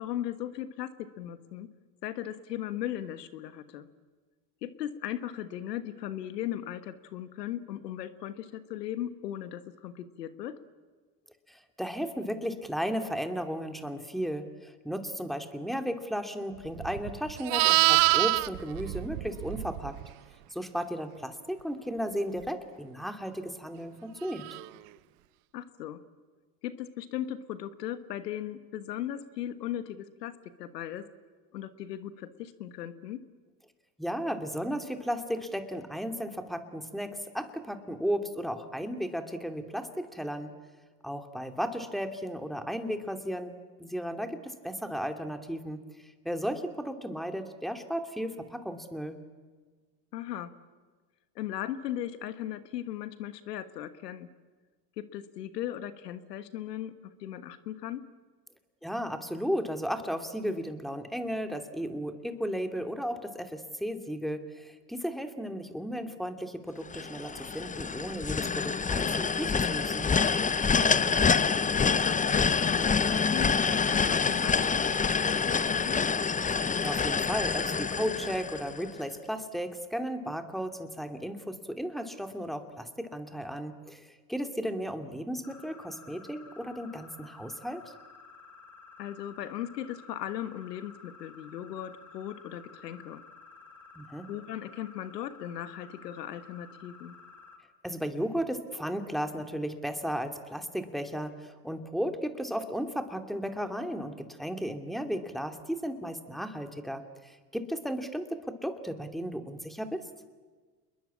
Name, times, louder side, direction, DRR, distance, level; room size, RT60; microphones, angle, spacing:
voice 1, 0.0-1.7 2.0-3.9 4.6-10.5 25.5-26.0 26.6-31.0 31.5-33.2 50.1-50.5 51.3-54.3 55.0-56.9 57.2-58.0 70.8-71.1 71.8-75.4 75.7-76.0 89.0-93.2 94.3-97.2, left 11 dB, 90° left, 12 dB, 1.5 m, -37 dB
voice 2, 11.5-20.0 20.5-24.4 34.0-40.5 41.0-43.5 43.8-45.8 46.2-49.2 58.8-70.0 76.5-87.9 93.9-94.3 97.8-110.0, equal, ahead, 6 dB, 2.8 m, -35 dB
Livestock farm animals working animals, 16.8-20.1 24.4-24.6, right 22 dB, 70° right, 0.9 m, -26 dB
sound 1, 66.9-79.0, left 5 dB, 15° left, 0.8 m, -27 dB
sound 2, 85.4-97.6, left 4 dB, 35° left, 4.6 m, -52 dB
28.5 x 21.5 x 8.7 m, 1.4 s
hypercardioid pair, 80°, 47 cm